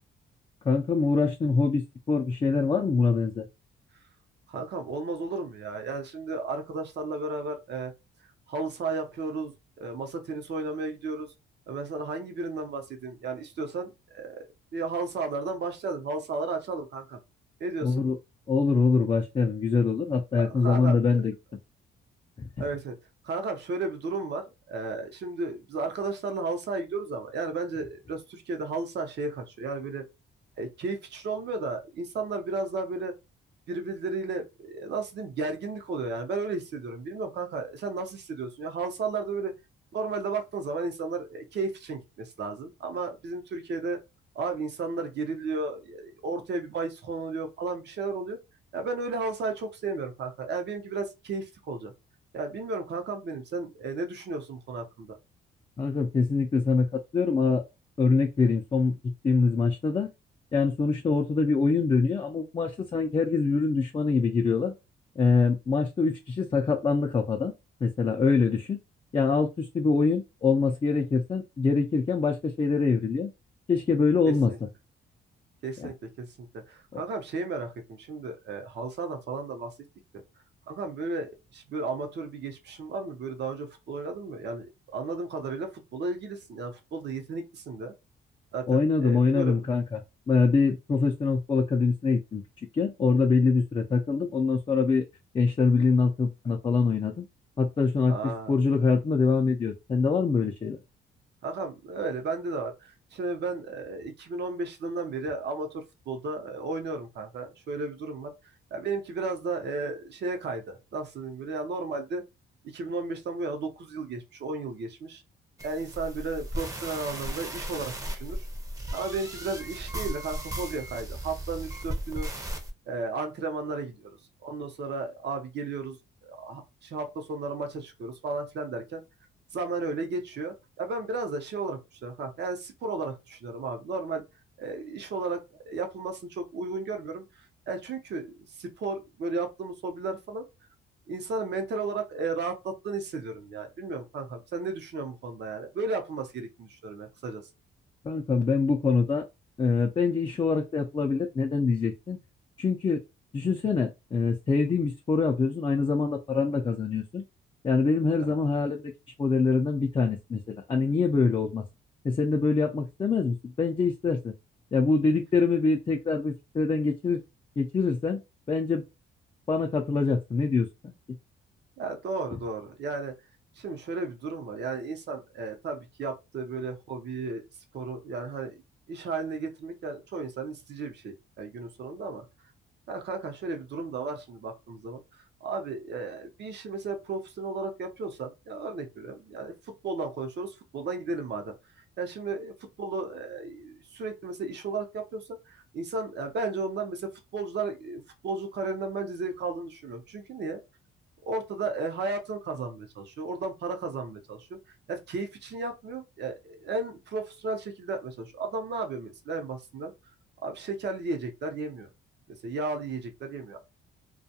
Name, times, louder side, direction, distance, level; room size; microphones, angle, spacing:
voice 1, 0.6-3.4 17.8-18.2 18.5-21.3 22.4-22.5 55.8-57.6 58.0-60.1 60.5-64.7 65.2-67.5 67.8-68.8 69.1-73.3 73.7-74.7 75.8-75.9 76.9-77.0 88.7-90.0 90.3-92.4 92.7-95.0 95.3-97.3 97.6-100.8 148.0-149.2 149.6-152.2 152.6-153.0 153.3-157.2 157.6-158.9 159.2-161.6 162.0-164.3 164.7-167.2 167.6-168.2 168.5-168.8 169.5-170.9, left 4 dB, 25° left, 0.4 m, -24 dB
voice 2, 4.5-7.9 8.5-11.3 11.7-14.5 14.7-17.2 17.6-18.0 20.3-21.0 22.6-23.0 23.2-30.0 30.6-33.1 33.7-39.5 39.9-44.0 44.3-48.4 48.7-51.9 52.3-55.2 74.2-74.6 75.6-79.7 80.7-87.9 88.5-89.7 98.1-98.6 101.4-108.3 108.7-112.2 112.7-115.2 115.6-118.4 118.9-122.3 122.9-126.0 126.2-129.0 129.5-134.2 134.6-135.4 135.7-137.2 137.7-140.4 141.1-147.4 158.2-158.3 171.8-173.1 173.6-177.4 177.7-178.6 178.9-182.2 182.9-185.0 185.4-191.5 192.0-200.6 201.3-204.6 204.9-209.9 210.4-211.9 212.4-213.6, right 3 dB, 60° right, 0.7 m, -34 dB
sound 1, 115.6-122.7, right 1 dB, 15° right, 0.7 m, -36 dB
2.3 x 2.2 x 2.7 m
cardioid pair, 90°, 20 cm